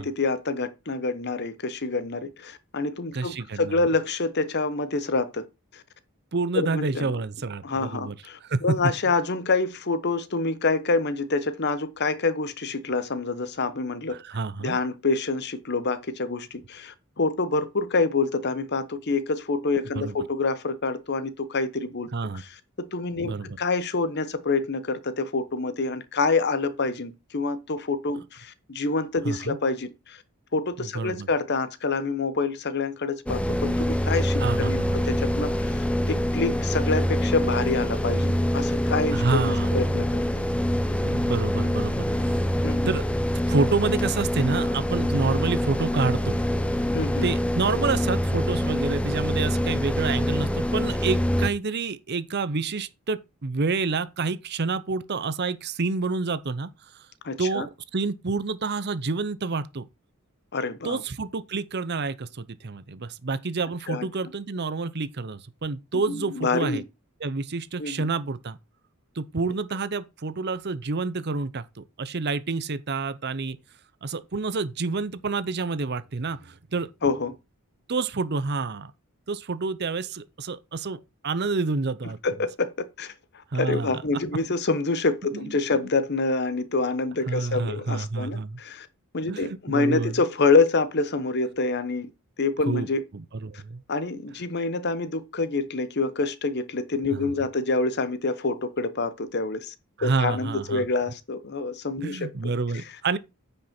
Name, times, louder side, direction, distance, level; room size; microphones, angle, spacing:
voice 1, 0.0-5.4 5.7-5.8 6.5-7.1 7.6-14.2 14.6-22.1 22.3-22.5 22.8-30.2 30.5-40.2 42.6-42.9 46.9-47.3 57.2-57.7 60.5-61.0 63.9-64.1 66.1-66.8 67.8-68.1 77.0-77.3 82.2-83.1 83.5-88.9 89.1-92.1 92.4-93.0 93.5-93.6 93.9-99.7 100.0-102.3, left 3 dB, 50° left, 1.0 m, -27 dB
voice 2, 3.1-3.7 6.3-8.2 8.4-8.8 14.1-14.8 19.9-20.1 22.1-22.4 23.2-23.6 29.2-29.6 30.8-31.3 34.4-35.0 39.1-39.8 41.0-42.4 42.9-43.0 43.5-46.4 47.2-56.7 57.4-59.9 60.8-66.8 67.2-68.6 69.2-73.6 74.0-76.9 77.9-78.9 79.3-82.2 83.5-84.0 85.3-85.5 87.3-88.6 89.3-90.2 92.7-92.9 93.1-93.8 97.1-97.3 100.0-100.8 102.0-103.2, right 4 dB, 50° right, 0.7 m, -28 dB
sound 1, 33.3-51.5, equal, 5° left, 0.7 m, -25 dB
9.5 x 5.5 x 4.4 m
head